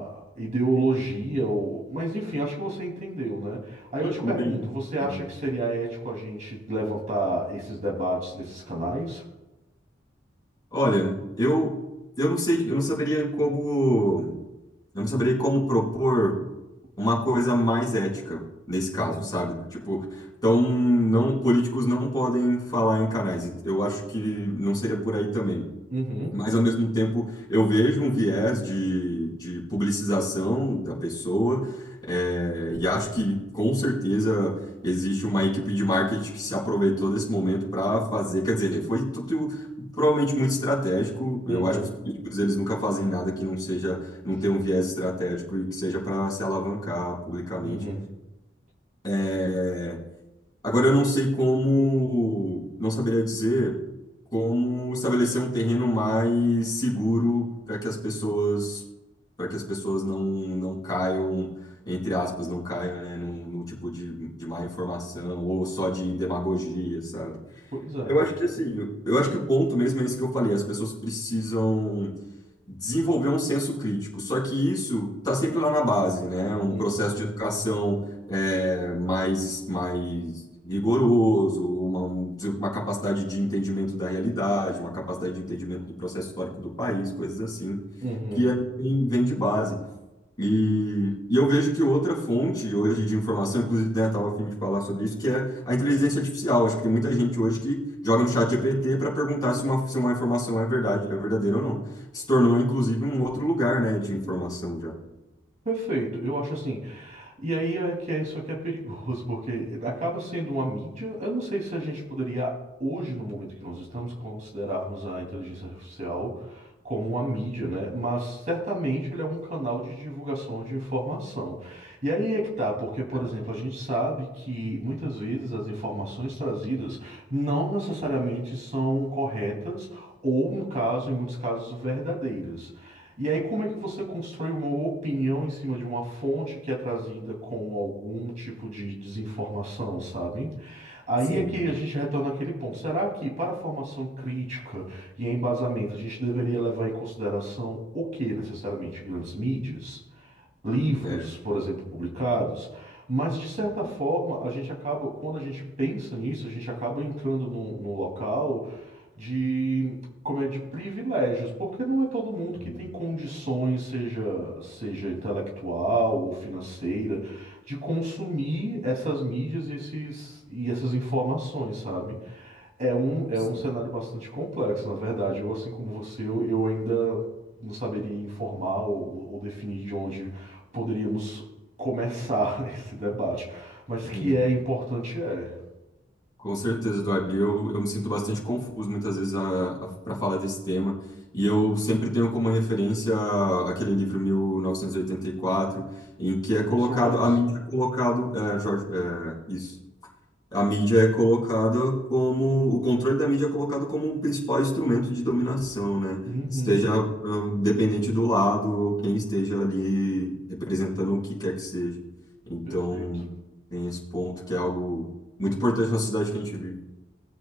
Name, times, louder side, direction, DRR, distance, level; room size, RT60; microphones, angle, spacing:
voice 1, 0.0-9.2 18.9-19.3 25.9-26.4 41.5-41.9 47.6-48.1 67.7-68.2 76.7-76.9 88.0-88.5 105.6-150.3 150.6-160.0 160.2-177.2 177.6-181.4 181.8-185.6 196.7-197.2 206.2-206.9 212.7-213.1, right 1 dB, 45° right, -1 dB, 2.5 m, -30 dB
voice 2, 4.0-4.7 5.0-5.2 10.7-11.8 12.2-14.4 14.9-16.4 17.0-18.4 18.7-25.6 26.3-31.8 32.1-34.6 34.8-41.8 42.3-47.8 49.0-50.0 50.6-53.8 54.3-58.8 59.4-61.5 61.9-67.4 68.0-72.1 72.7-87.8 88.4-89.8 90.4-101.8 102.1-105.0 141.3-141.5 151.0-151.2 162.5-162.8 184.1-184.4 186.4-189.8 190.0-191.0 191.3-195.8 196.2-199.7 200.5-206.2 206.5-212.0 212.5-213.3 213.7-215.1 215.4-216.8, equal, 20° left, -5 dB, 3.8 m, -25 dB
20.0 x 7.8 x 2.2 m, 1.0 s
head